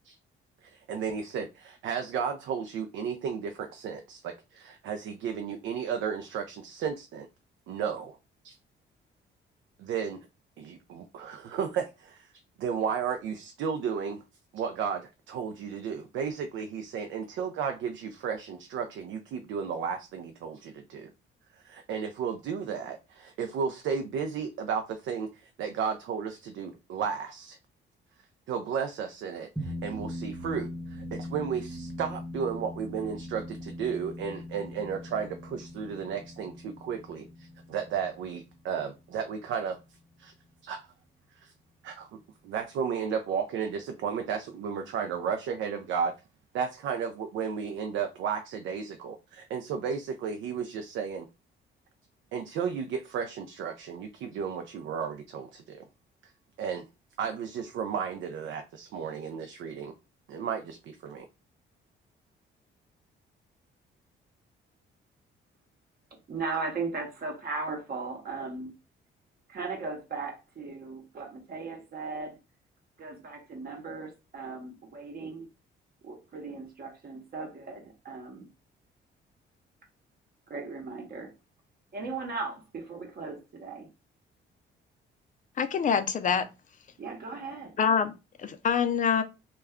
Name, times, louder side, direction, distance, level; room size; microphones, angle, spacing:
voice 1, 0.6-7.3 7.7-8.2 8.4-8.5 9.8-10.3 10.6-12.3 12.6-14.2 14.5-21.1 21.6-27.6 28.5-39.8 40.2-40.3 40.6-40.9 41.4-41.5 41.8-42.2 42.4-46.1 46.5-51.3 52.3-55.8 56.2-56.3 56.6-56.8 57.2-59.9 60.3-61.3, right 7 dB, 75° right, 0.4 m, -33 dB
sound 1, 29.6-40.2, left 1 dB, 5° right, 0.8 m, -41 dB
voice 2, 66.3-68.7 69.5-72.4 73.0-75.5 76.0-78.5 80.5-81.3 81.9-83.9 87.0-87.7, right 4 dB, 50° right, 0.8 m, -37 dB
voice 3, 85.6-86.5 87.8-88.1 88.4-89.2, left 7 dB, 40° left, 0.5 m, -25 dB
2.3 x 2.1 x 3.5 m
cardioid pair, 90°, 20 cm